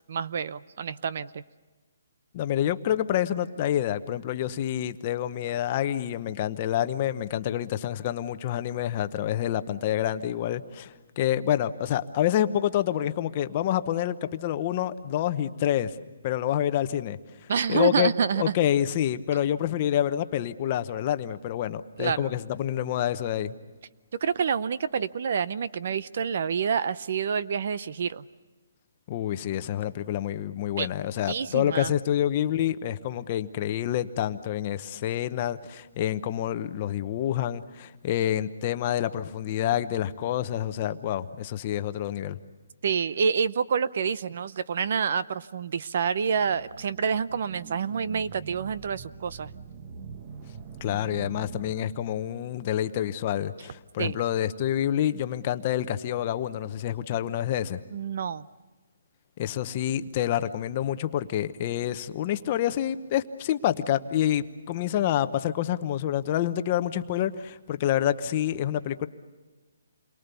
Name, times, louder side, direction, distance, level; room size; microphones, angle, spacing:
voice 1, 0.1-1.4 17.5-18.5 22.0-22.3 24.2-28.2 30.8-30.9 31.3-31.9 42.8-49.5 54.0-54.2 57.9-58.5, right 6 dB, 50° right, 0.7 m, -28 dB
voice 2, 2.3-16.0 16.2-17.2 17.7-18.1 18.4-23.5 29.1-42.4 50.8-57.8 59.4-69.1, left 11 dB, 30° left, 0.9 m, -27 dB
sound 1, 46.0-52.4, right 6 dB, 30° right, 1.2 m, -44 dB
29.0 x 23.0 x 7.0 m
hypercardioid pair, 170°, 0 cm